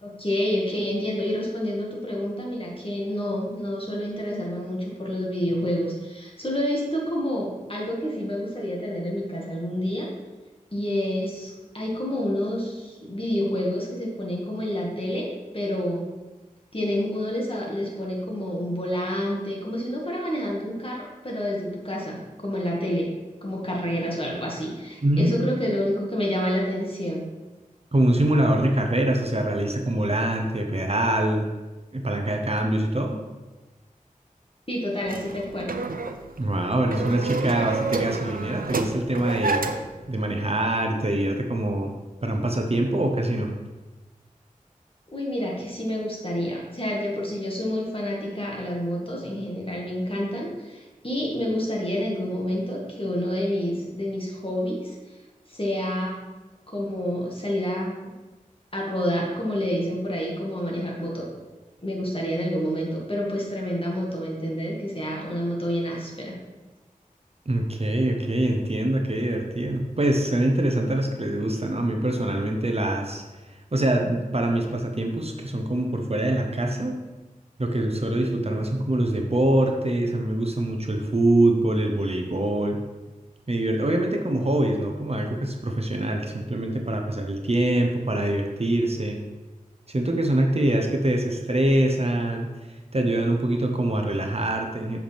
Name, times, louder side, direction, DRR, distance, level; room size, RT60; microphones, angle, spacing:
voice 1, 0.0-10.1 10.7-16.1 16.7-27.2 34.7-35.7 45.1-54.9 55.5-56.2 56.7-58.1 58.7-61.3 61.8-66.4, equal, 40° left, -3 dB, 1.9 m, -28 dB
voice 2, 25.0-25.5 27.9-31.5 31.9-33.2 36.4-39.8 40.1-41.9 42.2-43.5 67.5-77.0 77.6-82.8 83.5-89.2 89.9-95.0, right 1 dB, 45° right, 2 dB, 0.8 m, -24 dB
sound 1, 35.1-40.0, right 4 dB, 90° right, 0.5 m, -29 dB
7.8 x 5.9 x 3.5 m, 1.2 s
wide cardioid pair, 55°, 14 cm